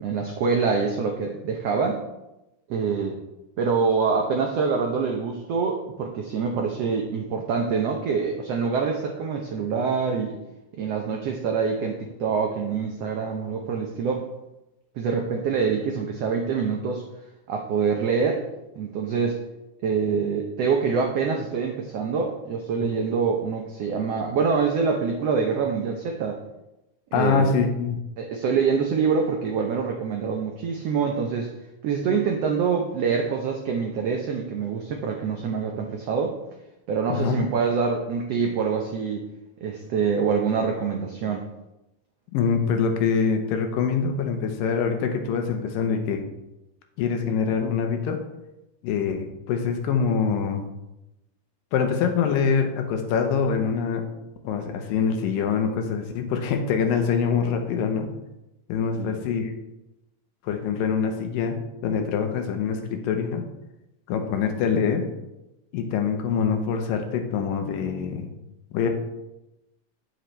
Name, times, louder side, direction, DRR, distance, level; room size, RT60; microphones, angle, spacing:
voice 1, 0.0-2.0 2.7-3.2 3.6-10.3 10.8-14.2 15.0-17.0 17.5-18.4 18.8-19.4 19.8-26.4 27.1-27.5 28.2-31.5 31.8-36.3 36.9-39.2 39.6-41.5 59.0-59.2, right 5 dB, 85° right, 2 dB, 1.4 m, -25 dB
voice 2, 27.1-28.0 37.1-37.4 42.3-46.2 47.0-48.2 48.8-50.6 51.7-54.1 54.4-58.1 58.7-59.5 60.4-63.5 64.1-65.1 65.7-68.3 68.7-68.9, left 6 dB, 85° left, 5 dB, 2.6 m, -24 dB
8.9 x 7.6 x 3.3 m, 0.93 s
omnidirectional pair, 3.9 m